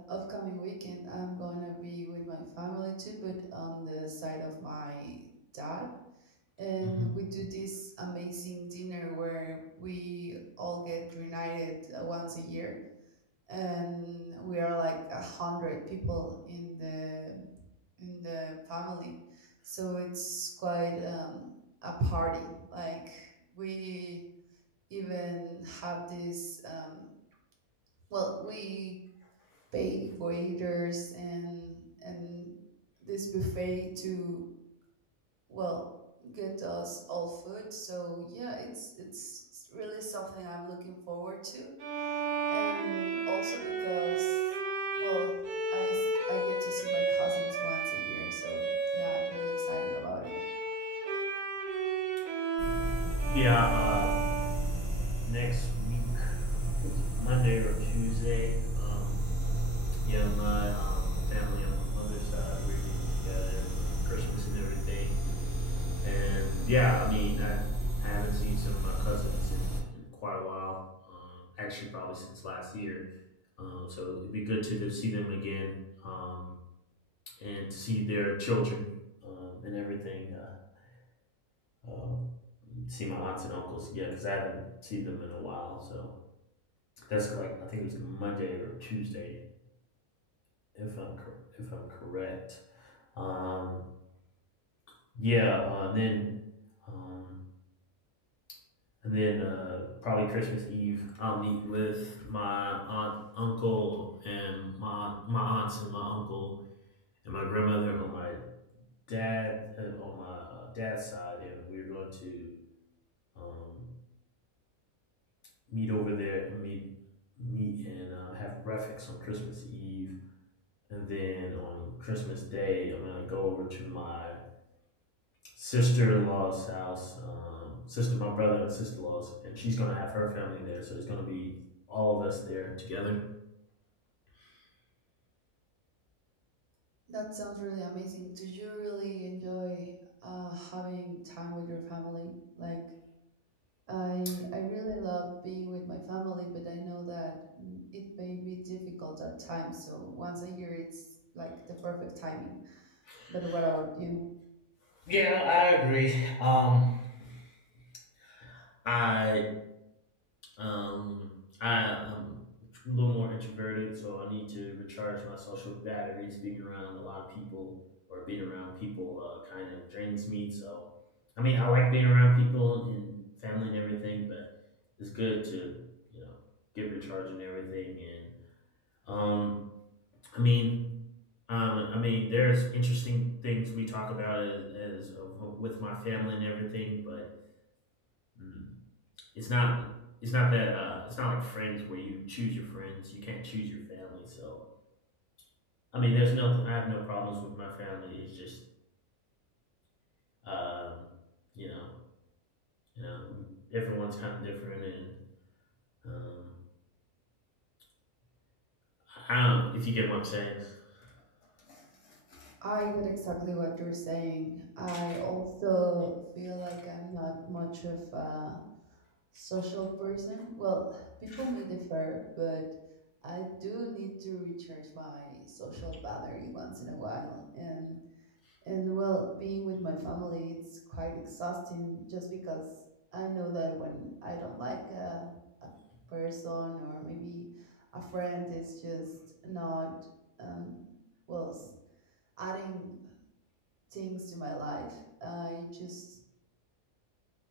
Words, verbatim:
Upcoming weekend, I'm gonna be with my family too, but on the side of my dad. And we do this amazing dinner where we all get reunited uh, once a year, and we are like a hundred people in the in the family, so it's quite um, a party. Like we even have this. Um, well, we pay waiters and and this buffet to, well, get us all food. So yeah, it's it's really something I'm looking forward to, and also because, well, I I get to see my cousins once a year. So yeah, I'm really excited about it. Yeah, uh, next week, Monday or Tuesday, um, yeah, my um, family on my mother's side, we're getting together for Christmas and everything. And yeah, I mean, I, I haven't seen some of my cousins in, in quite a while, um, actually, probably since last year. Um, so it'd be good to see them again, um, and to see their children, um, and everything. Uh, uh, see my aunts and uncles, yeah, because I haven't seen them in a while. So that's like, I think it was Monday or Tuesday, if I'm cor- if I'm correct. Um, yeah, uh, then um, and then uh, probably Christmas Eve, I'll meet with my aunt, uncle, and my my aunts and my uncle and my grandmother on my dad uh, on my uh, dad's side, and we're going to um, meet over there and meet meet and uh, have breakfast on Christmas Eve, and then on Christmas Day, I'm gonna go over to my sister-in-law's house, um, sister, my brother and sister-in-law's, and she's gonna have her family there, so it's gonna be all of us there together. That sounds really amazing. Do you really enjoy uh, having time with your family? Like I I really love being with my family, but I know that mm, it may be difficult at times. So once a year, it's like the perfect timing. But what about you? Yeah, I agree. Um, I um, I am a little more introverted, so I need to recharge my social batteries. Being around a lot of people or being around people uh, kind of drains me. So, I mean, I like being around people and family and everything, but it's good to, you know, get recharged and everything. And um, I mean, um, I mean, there's interesting things we talk about as, as uh, with my family and everything, but mm, it's not it's not that uh, it's not like friends where you choose your friends. You can't choose your family. So I mean, there's no I have no problems with my family. It's just um, you know you know everyone's kind of different, and um, I don't know if you get what I'm saying. I get exactly what you're saying. I also feel like I'm not much of a social person. Well, people may differ, but I do need to recharge my social battery once in a while. And and well, being with my family, it's quite exhausting just because I know that when I don't like a, a person or maybe a friend is just not um well s- adding things to my life, I just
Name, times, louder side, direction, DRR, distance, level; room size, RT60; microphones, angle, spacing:
voice 1, 0.0-5.2 5.5-5.9 6.6-12.8 13.5-17.5 18.0-21.5 21.8-24.2 24.9-27.1 28.1-29.0 29.7-32.6 33.0-34.4 35.5-35.8 36.2-44.5 45.0-45.4 45.7-50.4 137.1-139.9 140.2-142.8 143.9-151.0 151.3-153.0 153.3-154.2 212.6-218.6 219.3-222.7 223.2-228.0 228.6-230.6 230.9-232.6 233.1-235.3 236.1-239.1 239.4-239.9 240.4-241.0 241.3-241.7 242.4-243.0 243.9-246.4, right 2 dB, 85° right, 0 dB, 1.2 m, -37 dB
voice 2, 6.8-7.1 52.7-53.0 53.3-54.3 55.3-59.3 60.0-65.2 66.0-67.7 68.0-70.8 71.1-73.0 73.6-76.6 77.4-78.9 79.2-80.5 81.8-82.3 82.6-86.1 87.0-89.4 90.7-93.8 95.1-96.3 96.8-97.4 98.5-98.6 99.0-106.5 107.2-108.4 109.1-112.5 113.4-113.9 115.7-116.8 117.4-120.1 120.9-124.4 125.6-131.5 131.9-133.2 134.4-134.6 153.1-153.5 155.1-157.4 158.2-159.5 160.6-161.3 161.6-162.4 162.8-167.7 168.1-170.8 171.4-173.1 173.4-174.4 175.0-175.8 176.1-176.3 176.7-178.3 179.1-179.6 180.3-180.8 181.5-187.3 188.4-188.7 189.3-189.9 190.2-194.6 195.9-198.6 200.4-201.0 201.6-201.9 203.0-205.1 206.0-206.5 209.1-211.1 211.7-212.5 214.9-215.2 221.3-221.4 225.8-225.9, left 1 dB, 65° left, -1 dB, 0.9 m, -32 dB
Bowed string instrument, 41.8-55.3, right 3 dB, 70° right, 0.4 m, -33 dB
sound 1, 52.6-69.8, right 1 dB, 5° right, 1.0 m, -31 dB
3.7 x 2.3 x 2.8 m, 0.86 s
omnidirectional pair, 1.5 m